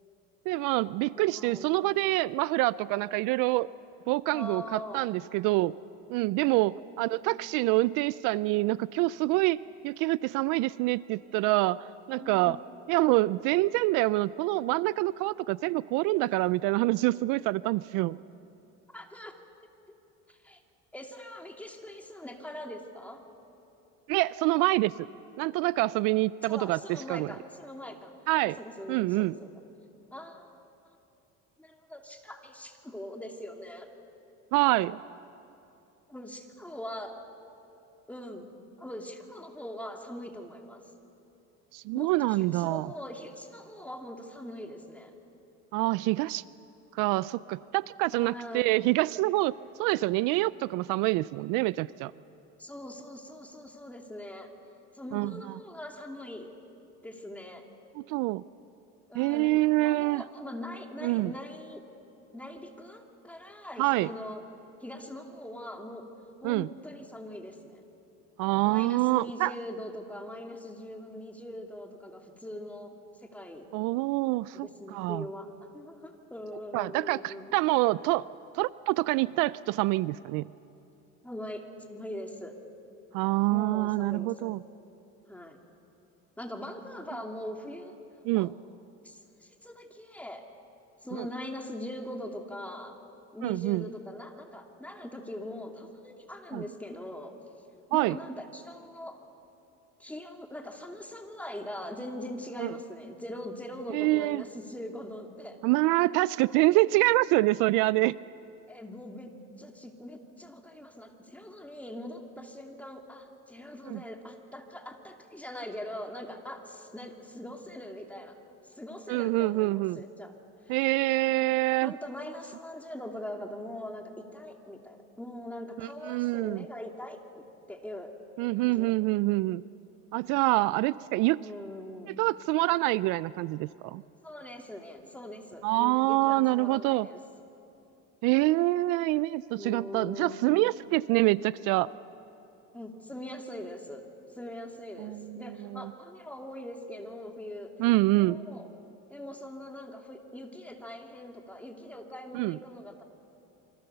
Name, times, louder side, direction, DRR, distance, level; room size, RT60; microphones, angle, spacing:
voice 1, 0.5-3.7 4.1-5.7 6.1-9.6 9.8-12.6 12.9-18.2 24.1-24.9 25.4-27.3 28.3-28.6 28.9-29.4 34.5-35.0 41.7-42.9 45.7-46.4 46.9-52.1 55.1-55.3 58.0-58.4 59.1-60.2 61.0-61.3 63.8-64.1 66.4-66.7 68.4-69.5 73.7-75.3 76.7-78.2 78.5-80.5 83.1-84.6 88.2-88.5 91.1-91.3 93.4-93.9 96.5-96.6 97.9-98.2 102.6-102.7 103.9-104.4 105.6-108.2 113.9-114.0 119.1-120.0 120.7-121.9 126.0-126.6 128.4-129.6 130.1-131.4 132.2-134.0 135.6-137.1 138.2-141.9 145.0-145.9 147.8-148.4 152.3-152.6, right 20 dB, 70° right, 19 dB, 0.5 m, -26 dB
voice 2, 1.1-1.7 4.3-5.1 6.8-7.4 8.5-8.8 12.1-12.6 18.9-19.3 20.3-20.6 20.9-23.2 26.5-28.1 28.6-29.5 30.1-30.6 31.6-33.9 36.1-37.2 38.1-38.5 38.8-40.8 41.9-45.1 48.1-48.8 52.6-54.5 54.9-56.5 57.0-57.6 59.1-59.5 59.8-61.8 62.3-64.4 64.8-66.0 66.4-67.8 68.6-73.6 74.5-77.6 81.2-81.6 81.9-82.5 83.5-84.5 85.3-85.6 86.4-88.0 88.3-88.5 89.0-90.4 91.0-92.9 93.3-97.3 97.9-99.2 100.0-105.6 108.7-109.3 109.6-118.4 118.6-120.3 120.7-120.8 121.8-127.4 127.7-128.1 128.6-129.0 131.4-132.2 134.2-137.2 139.6-140.6 142.7-144.0 144.3-147.7 148.1-148.7 149.1-153.0, left 1 dB, 5° left, 2 dB, 2.7 m, -42 dB
28.0 x 25.5 x 6.8 m, 2.8 s
cardioid pair, 120°, 33 cm